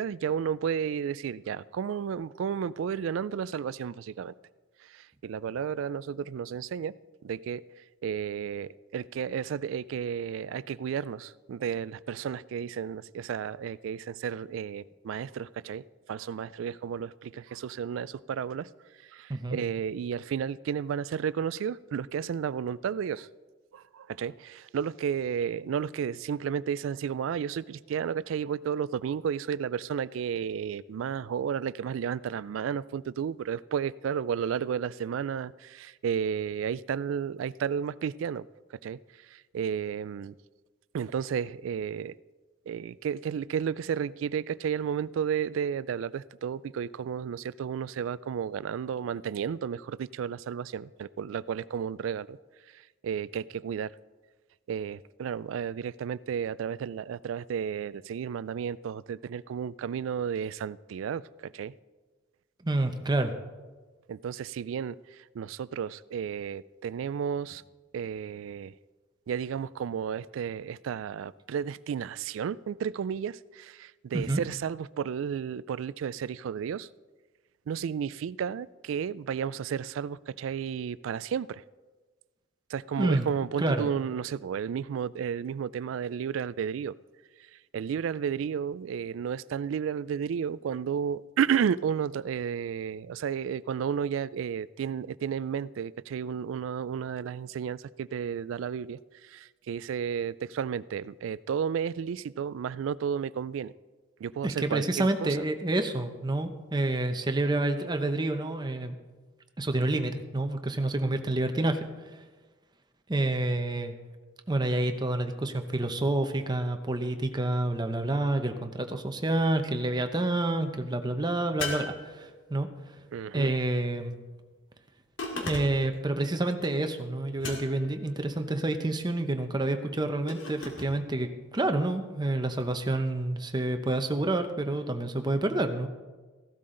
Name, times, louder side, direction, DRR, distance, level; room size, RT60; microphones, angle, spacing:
voice 1, 0.0-4.3 4.8-6.9 7.2-18.7 19.0-23.3 23.7-38.4 38.8-40.3 40.9-42.2 42.7-52.4 52.7-53.9 54.7-61.7 64.1-67.6 67.9-68.7 69.3-76.9 77.7-81.6 82.7-86.9 87.5-103.7 104.2-105.4 123.1-123.5, right 7 dB, 85° right, 19 dB, 0.3 m, -32 dB
voice 2, 62.6-63.3 74.1-74.4 83.0-83.3 83.6-83.9 104.4-109.0 109.6-111.8 113.1-113.9 114.5-122.7 123.3-124.2 125.5-135.9, right 2 dB, 20° right, 6 dB, 0.8 m, -28 dB
sound 1, 121.6-122.7 125.2-126.0 127.4-128.0 130.3-130.9, left 3 dB, 75° left, 2.1 m, -36 dB
15.0 x 12.5 x 3.8 m, 1.3 s
head